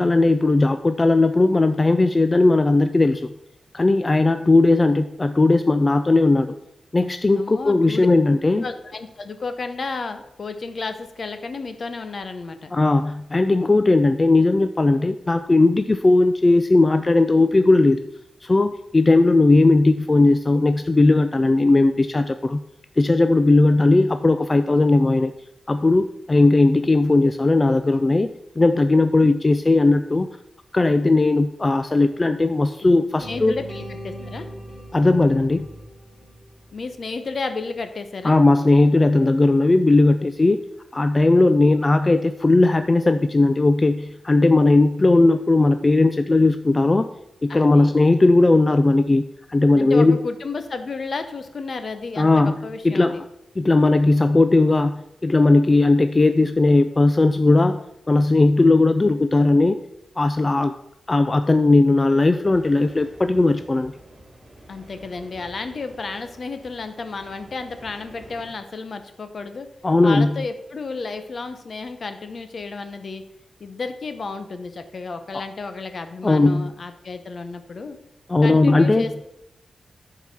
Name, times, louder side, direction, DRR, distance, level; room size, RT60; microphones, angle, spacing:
voice 1, 0.0-3.3 3.7-6.5 6.9-8.6 12.7-18.1 18.4-22.6 23.0-25.3 25.7-28.3 28.6-30.3 30.7-33.5 34.9-35.7 38.2-40.6 40.9-47.1 47.4-50.2 52.2-53.2 53.6-57.8 58.1-59.8 60.2-60.7 61.1-63.9 69.8-70.3 76.2-76.7 78.3-79.1, left 2 dB, 30° left, 9 dB, 0.3 m, -17 dB
voice 2, 7.4-8.1 8.6-12.7 33.3-34.5 36.7-38.4 47.5-47.9 49.8-53.2 64.7-69.7 70.0-73.2 73.6-78.0 78.4-79.2, left 4 dB, 55° left, 9 dB, 0.9 m, -32 dB
sound 1, 33.2-37.3, equal, 15° left, 3.6 m, -39 dB
sound 2, 62.5-68.5, right 1 dB, 30° right, 3.1 m, -48 dB
10.5 x 4.8 x 5.7 m, 0.86 s
wide cardioid pair, 90°, 0 cm